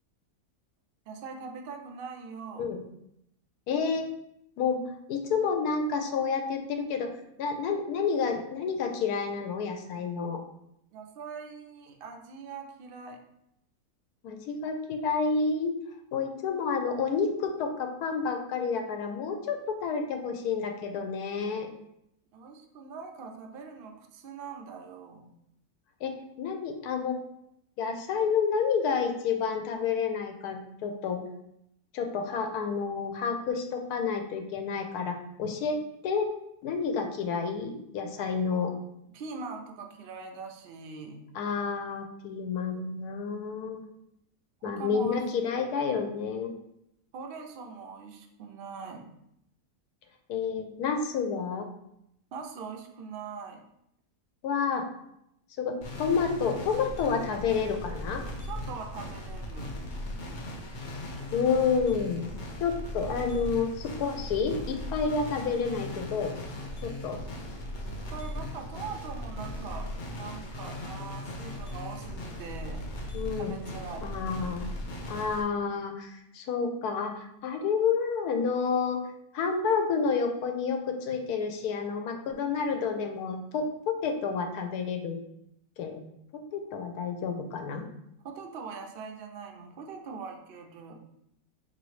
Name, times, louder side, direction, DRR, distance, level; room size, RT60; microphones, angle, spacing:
voice 1, 1.1-2.7 10.9-13.2 22.3-25.3 39.1-41.2 44.6-45.2 47.1-49.1 52.3-53.6 58.4-59.7 67.8-72.8 73.4-74.1 88.2-91.0, right 5 dB, 70° right, 3 dB, 0.5 m, -42 dB
voice 2, 3.7-4.1 4.6-4.8 5.1-7.1 7.4-10.4 14.2-15.8 16.1-21.7 26.0-27.2 27.8-31.2 31.9-35.8 36.0-36.3 36.6-38.7 41.3-43.8 44.6-46.5 50.3-51.7 54.4-54.8 55.6-58.2 60.9-62.3 62.6-66.3 66.8-67.2 73.1-73.5 74.0-74.7 75.1-79.0 79.3-85.2 85.8-86.0 86.3-87.8, left 5 dB, 85° left, 5 dB, 1.1 m, -29 dB
sound 1, 55.8-75.4, left 1 dB, 65° left, 0.4 m, -38 dB
4.0 x 3.0 x 3.1 m, 0.78 s
omnidirectional pair, 1.6 m